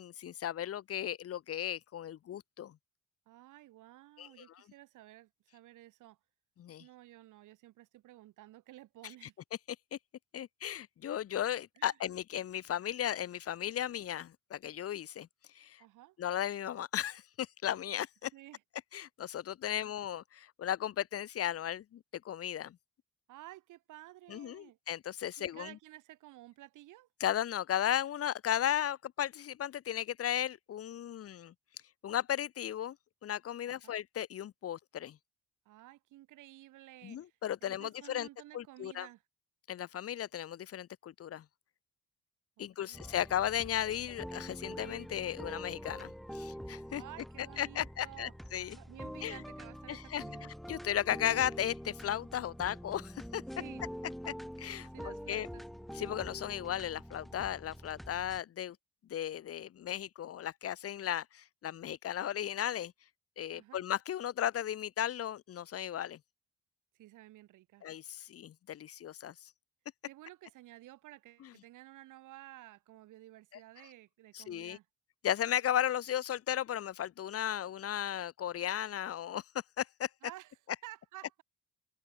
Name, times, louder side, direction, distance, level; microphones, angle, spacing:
voice 1, 0.0-2.8 4.2-4.4 6.6-6.8 9.9-10.0 10.3-15.3 15.5-15.8 16.2-18.3 18.9-22.8 24.3-25.7 27.2-31.5 32.0-33.0 33.2-35.2 37.0-38.3 38.5-39.1 39.7-41.4 42.6-47.0 47.6-48.8 49.2-49.4 49.9-50.2 50.7-53.4 54.3-55.5 55.9-58.8 59.1-62.9 63.4-66.2 67.8-69.5 71.4-71.5 74.3-74.8 75.2-79.4 79.8-80.1, left 10 dB, 50° left, 0.8 m, -35 dB
voice 2, 3.3-6.2 6.8-9.3 11.8-12.0 15.8-16.2 18.3-18.6 19.7-19.8 23.3-24.8 25.4-27.1 33.7-34.0 35.7-39.2 42.6-43.0 46.9-48.3 48.7-50.5 53.5-53.8 54.9-55.6 63.5-63.9 66.9-67.9 70.0-74.9 80.2-80.5 80.8-81.4, right 15 dB, 90° right, 3.9 m, -53 dB
sound 1, 42.9-58.4, equal, ahead, 2.0 m, -45 dB
cardioid pair, 90°, 30 cm